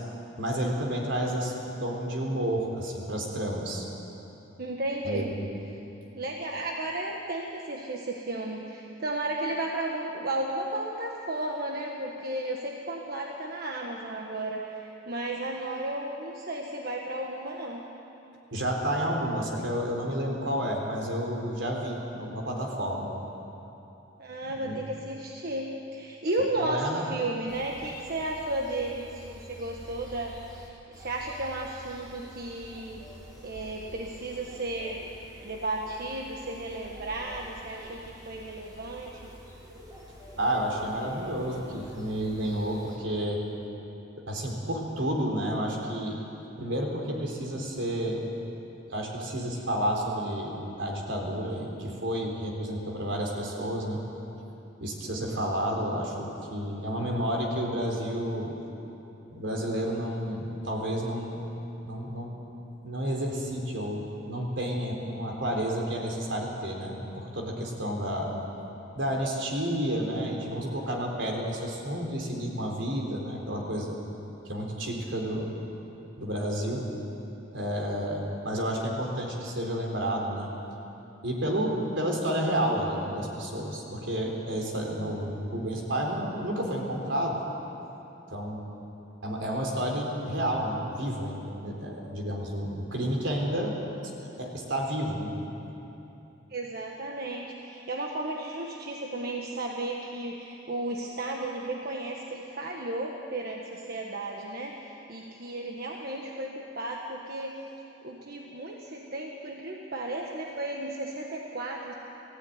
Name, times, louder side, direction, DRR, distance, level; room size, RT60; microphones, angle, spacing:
voice 1, 0.4-1.5 1.8-3.9 5.0-5.5 18.5-23.1 24.4-24.8 26.6-27.0 40.4-43.4 44.3-46.2 46.6-48.3 48.9-54.0 54.8-58.6 59.3-61.4 61.9-62.4 62.8-68.3 69.0-73.9 74.4-75.5 76.2-76.8 77.5-80.5 81.2-87.4 88.3-88.6 89.2-93.7 94.0-95.4, equal, 80° right, 0 dB, 4.0 m, -30 dB
voice 2, 4.6-5.3 6.2-17.8 24.2-30.3 30.9-33.0 33.4-35.0 35.4-39.2 55.2-55.3 96.5-107.6 108.0-111.9, right 2 dB, 55° right, 0 dB, 1.5 m, -34 dB
sound 1, 27.5-43.0, equal, 20° right, 4.5 m, -48 dB
19.5 x 16.0 x 9.6 m, 2.9 s
head